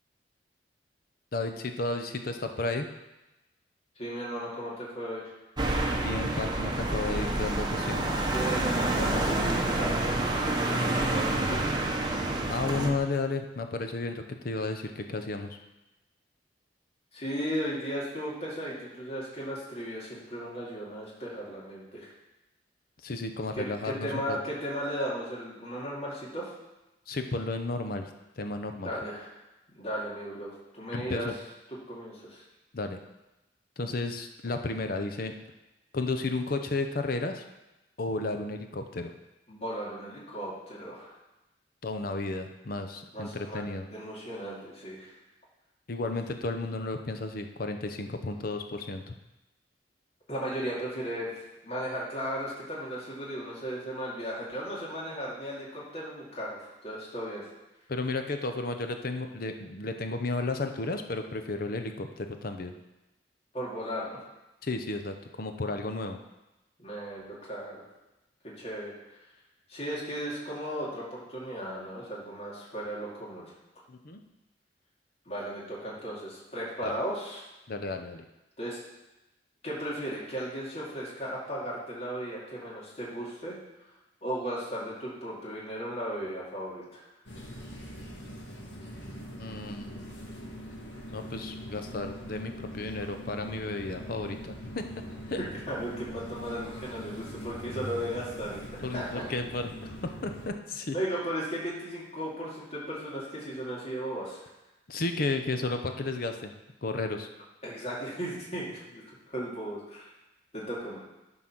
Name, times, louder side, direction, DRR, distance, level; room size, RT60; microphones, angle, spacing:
voice 1, 1.3-2.9 5.9-8.2 12.5-15.6 23.0-24.4 27.1-28.9 30.9-31.3 32.7-33.0 33.8-35.3 35.9-37.4 38.0-39.1 41.8-43.9 45.9-49.1 57.9-62.7 64.6-66.2 73.9-74.2 76.8-76.9 77.7-78.2 89.4-90.1 91.1-95.4 98.8-101.0 104.9-106.5 106.8-107.3, left 3 dB, 55° left, 6 dB, 0.7 m, -33 dB
voice 2, 4.0-5.3 8.3-11.6 17.1-22.1 23.5-26.5 28.8-29.3 29.7-31.3 31.7-32.4 39.5-41.1 43.1-43.6 43.9-45.1 50.3-51.3 51.6-57.4 63.5-64.2 66.8-67.8 68.4-68.9 69.7-73.5 75.3-77.4 78.6-78.8 79.6-83.6 84.2-87.0 95.4-98.6 98.9-99.3 100.9-104.4 107.6-109.0 109.3-110.1 110.5-111.0, equal, 35° left, -6 dB, 2.5 m, -36 dB
sound 1, 5.6-12.9, right 2 dB, 25° right, 0.9 m, -28 dB
sound 2, 87.3-100.5, equal, 85° left, 2.0 m, -42 dB
11.0 x 4.0 x 6.0 m, 0.99 s
head